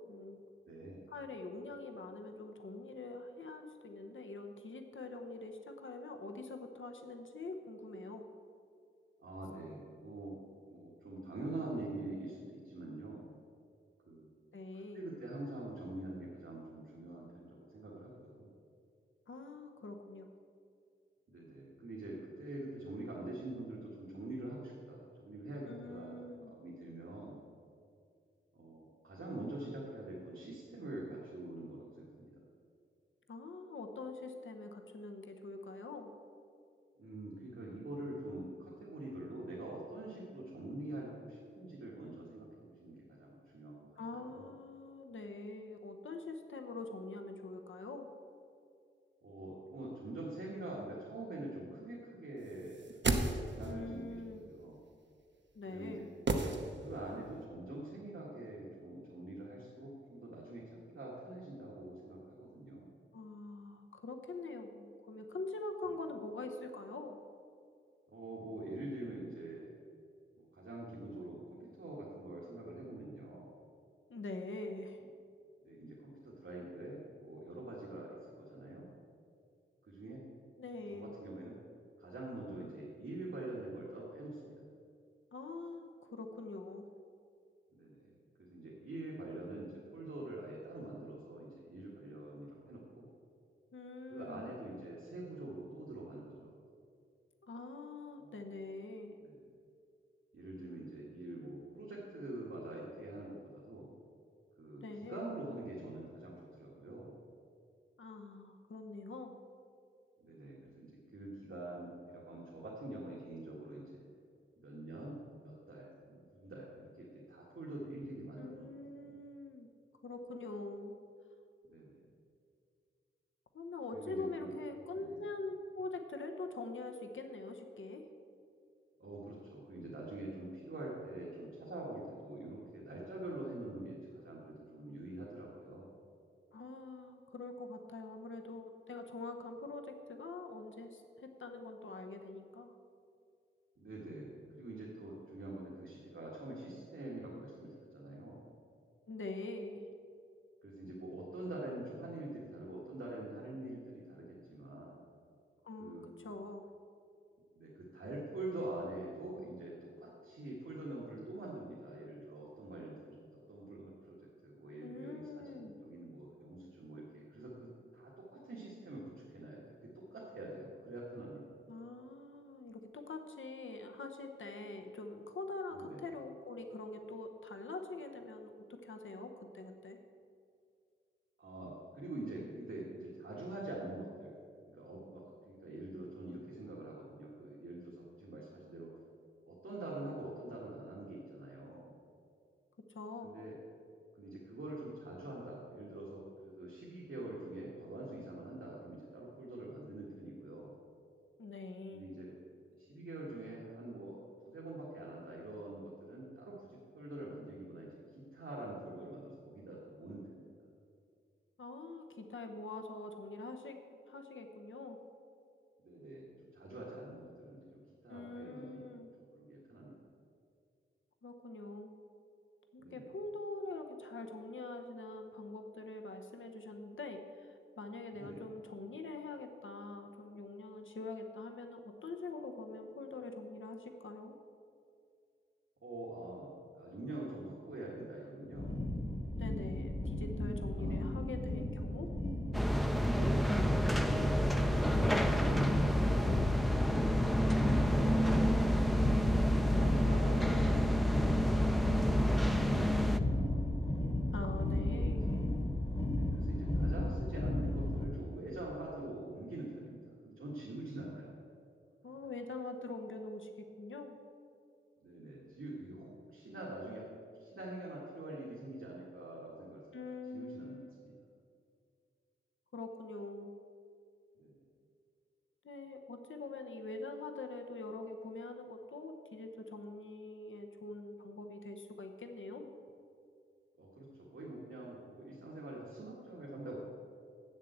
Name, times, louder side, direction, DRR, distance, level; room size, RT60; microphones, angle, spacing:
voice 1, 0.1-0.4 1.1-8.3 14.5-15.1 19.3-20.3 25.7-26.5 33.3-36.1 44.0-48.1 53.6-54.5 55.5-56.1 63.1-67.2 74.1-75.0 80.6-81.2 85.3-86.9 93.7-94.5 97.4-99.1 104.8-105.3 108.0-109.4 118.4-119.7 120.0-121.0 123.5-128.1 136.5-142.8 149.1-149.8 155.6-156.6 164.8-165.8 171.7-180.0 192.9-193.3 201.4-202.1 211.6-213.8 214.1-215.0 218.1-219.1 221.2-221.9 222.7-234.4 239.3-242.1 247.8-248.8 254.3-255.5 262.0-264.2 269.9-271.0 272.7-273.5 275.6-282.7, left 3 dB, 75° left, 5 dB, 0.8 m, -44 dB
voice 2, 0.7-1.0 9.2-10.4 10.7-13.2 14.1-14.3 14.7-18.5 21.3-27.4 28.5-32.3 37.0-43.9 44.1-44.5 49.2-52.9 53.4-54.8 55.7-56.1 56.8-62.9 65.8-65.9 68.1-69.7 70.4-73.5 75.6-78.8 79.9-80.2 80.9-81.6 82.0-84.5 87.8-88.1 88.4-93.1 94.1-96.5 98.2-98.4 99.2-99.4 100.3-103.9 104.6-107.1 110.2-114.0 114.6-119.2 121.7-122.1 123.9-124.5 125.0-125.2 129.0-135.9 143.8-148.4 150.6-155.0 155.8-156.1 157.5-164.2 164.4-165.5 165.7-171.4 175.7-176.0 181.4-184.3 184.7-188.9 189.5-191.9 193.2-193.5 194.1-200.7 201.9-202.4 202.8-204.2 204.5-210.5 215.8-216.3 216.5-217.8 218.0-219.9 222.8-223.1 228.1-228.4 235.8-238.7 240.8-241.0 243.1-247.2 249.3-253.7 256.1-261.3 265.0-271.1 274.4-274.6 283.8-286.8, right 2 dB, 80° right, -5 dB, 1.8 m, -45 dB
sound 1, 52.7-53.9 56.3-57.2 57.4-57.5, right 3 dB, 65° right, 0.8 m, -34 dB
sound 2, 238.5-258.0, left 1 dB, 30° left, 1.1 m, -34 dB
sound 3, 242.5-253.2, equal, ahead, 0.5 m, -30 dB
7.8 x 7.4 x 7.9 m, 2.3 s
wide cardioid pair, 85°, 20 cm